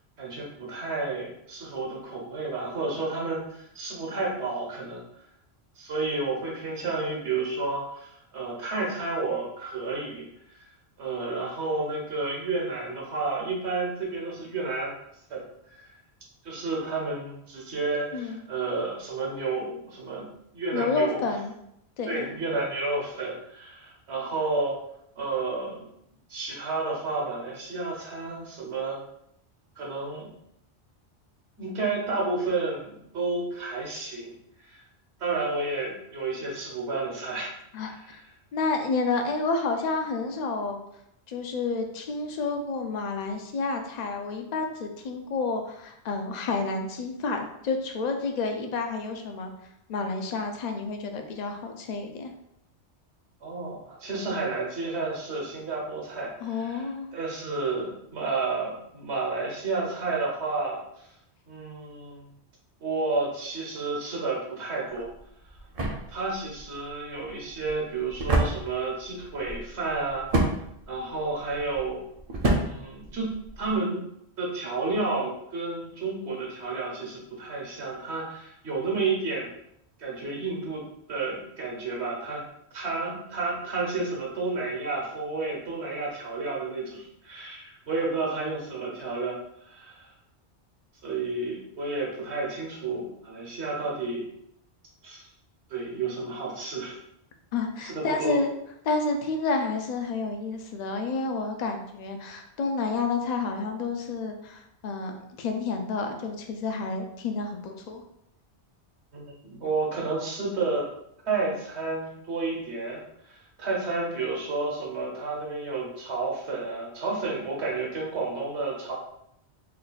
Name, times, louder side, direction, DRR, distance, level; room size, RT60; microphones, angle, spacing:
voice 1, 0.2-5.0 5.8-10.7 11.0-14.9 15.3-15.9 16.4-20.3 20.5-21.2 22.1-24.8 25.1-25.9 26.3-29.0 29.8-30.3 31.6-34.4 34.7-34.8 35.2-37.5 37.8-38.1 53.4-56.8 57.1-61.1 61.5-62.3 62.8-65.1 66.1-70.3 70.9-72.0 72.6-73.3 73.6-74.0 74.4-79.5 80.0-80.8 81.1-82.4 82.7-90.1 91.0-94.3 95.0-95.3 95.7-96.9 97.8-98.4 109.1-110.9 111.3-113.0 113.3-118.9, right 3 dB, 75° right, -2 dB, 1.3 m, -31 dB
voice 2, 18.1-18.4 20.7-21.5 22.0-22.2 37.7-38.2 38.5-40.8 41.3-49.5 49.9-52.3 56.4-57.1 97.5-98.5 98.8-108.0, left 3 dB, 55° left, 4 dB, 0.5 m, -30 dB
sound 1, 64.9-73.8, right 2 dB, 45° right, 0.5 m, -30 dB
3.3 x 2.3 x 3.9 m, 0.77 s
omnidirectional pair, 1.1 m